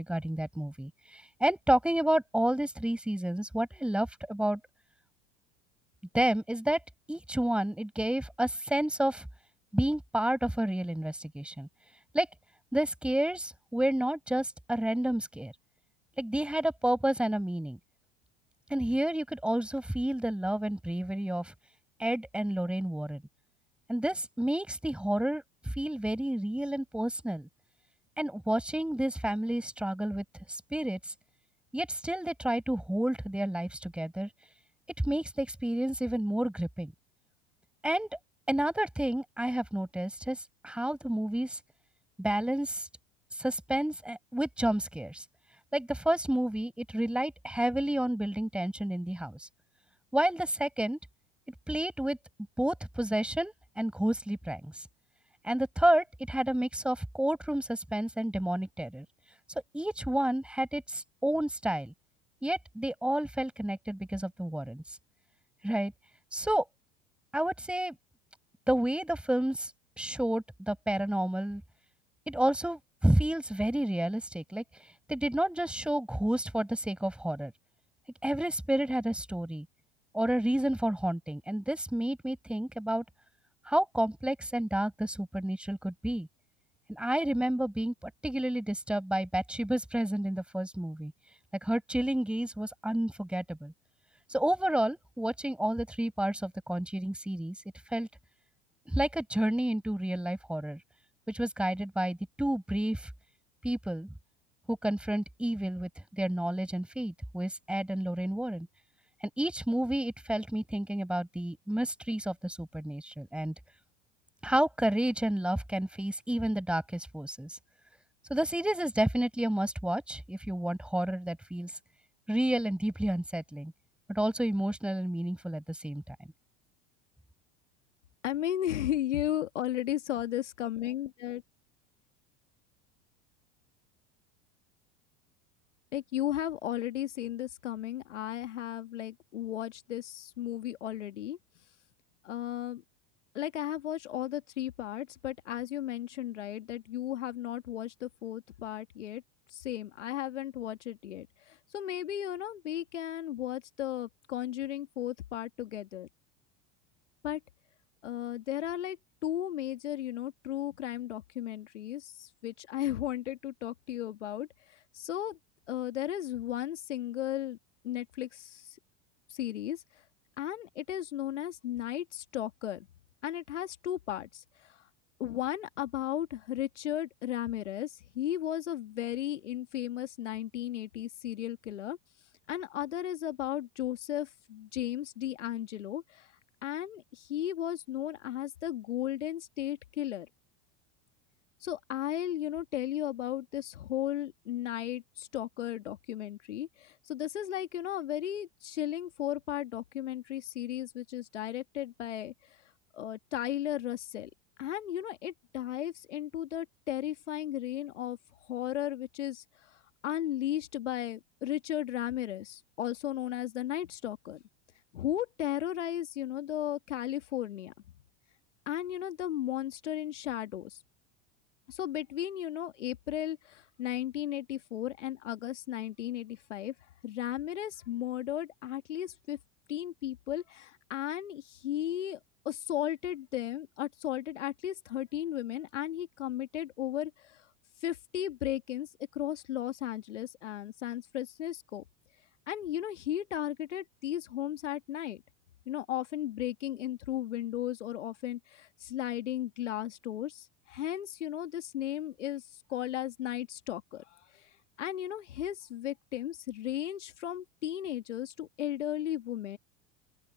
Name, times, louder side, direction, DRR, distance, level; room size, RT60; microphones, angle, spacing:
voice 1, 0.0-4.6 6.1-6.8 7.1-9.3 9.7-11.7 12.1-12.3 12.7-15.5 16.2-17.8 18.7-21.5 22.0-23.2 23.9-27.5 28.2-31.0 31.7-34.3 35.0-36.9 37.8-38.1 38.5-41.6 42.2-42.9 43.3-45.2 45.7-49.5 50.1-51.0 51.7-52.2 52.6-54.8 55.4-59.1 59.7-61.9 62.4-64.8 65.6-65.9 66.3-66.6 67.3-68.0 68.7-69.7 70.0-71.6 72.3-74.6 75.1-77.5 78.2-79.7 80.1-83.0 83.7-86.3 86.9-91.1 91.6-93.7 94.3-97.6 97.9-98.1 98.9-100.8 101.3-103.1 103.6-104.1 104.7-108.7 109.4-113.5 114.4-117.6 118.3-121.7 122.3-123.7 124.1-126.2, right 1 dB, 5° right, 5.5 m, -30 dB
voice 2, 128.2-131.4 135.9-141.4 142.2-142.8 143.3-149.2 149.5-156.1 157.2-157.4 158.0-159.0 159.2-165.4 165.7-167.6 167.8-168.8 169.3-169.8 170.4-172.9 173.2-174.8 175.2-182.0 182.5-186.3 186.6-190.3 191.6-202.3 202.9-204.3 204.6-208.2 208.5-209.7 210.0-214.4 214.9-217.7 218.7-220.8 221.7-226.7 227.0-229.4 229.7-232.2 232.5-237.4 237.8-238.9 239.1-241.8 242.5-245.2 245.7-254.5 254.8-259.6, left 12 dB, 80° left, 2.0 m, -35 dB
open air
hypercardioid pair, 90°, 35 cm